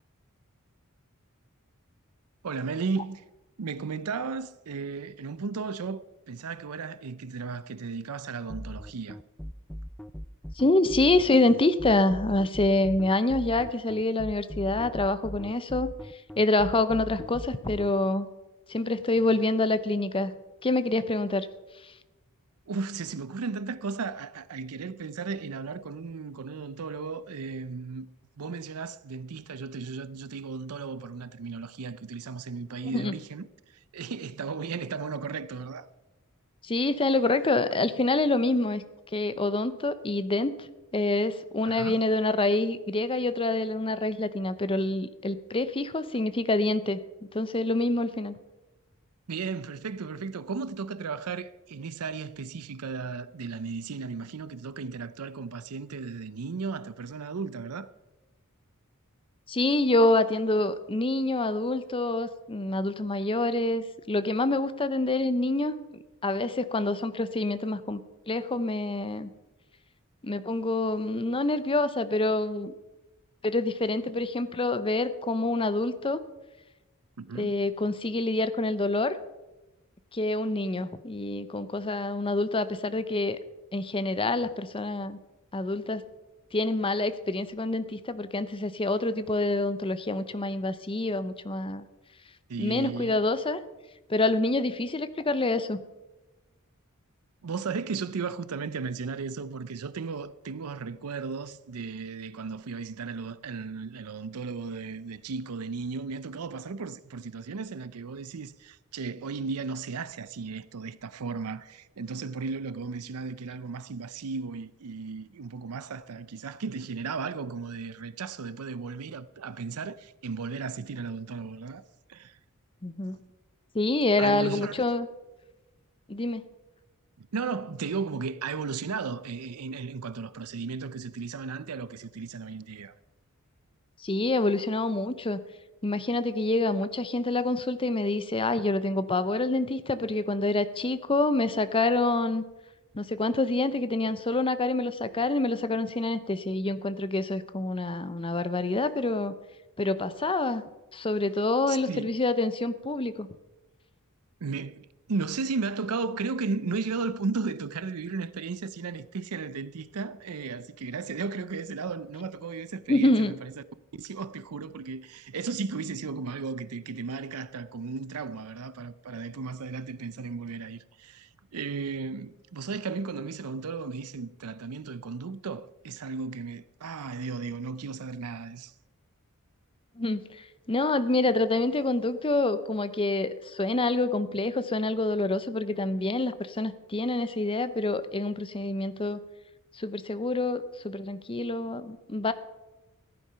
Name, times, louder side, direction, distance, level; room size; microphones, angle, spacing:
voice 1, 2.4-3.3 3.6-9.2 22.7-28.1 28.4-35.9 41.6-42.0 49.3-57.9 77.2-77.5 92.5-93.2 97.4-121.8 122.1-122.4 124.2-124.8 127.2-132.9 151.7-152.1 154.4-163.5 164.0-178.7, right 4 dB, 85° right, 0.6 m, -35 dB
sound 1, 8.5-17.9, equal, ahead, 0.3 m, -39 dB
voice 2, 10.6-15.9 16.4-18.3 18.7-20.3 20.6-21.5 21.8-21.9 32.9-33.1 36.6-38.8 39.1-47.0 47.3-48.3 59.5-65.8 66.2-69.3 70.2-72.7 73.4-76.2 77.3-79.2 80.1-83.4 83.7-85.2 85.5-86.0 86.5-91.9 92.6-93.6 94.1-95.8 122.8-123.2 123.7-125.1 126.1-126.4 134.0-135.4 135.8-142.4 142.9-149.3 149.8-150.6 150.9-153.3 162.9-163.3 180.0-189.2 189.7-192.3, left 2 dB, 25° left, 0.7 m, -27 dB
14.5 x 10.5 x 5.6 m
head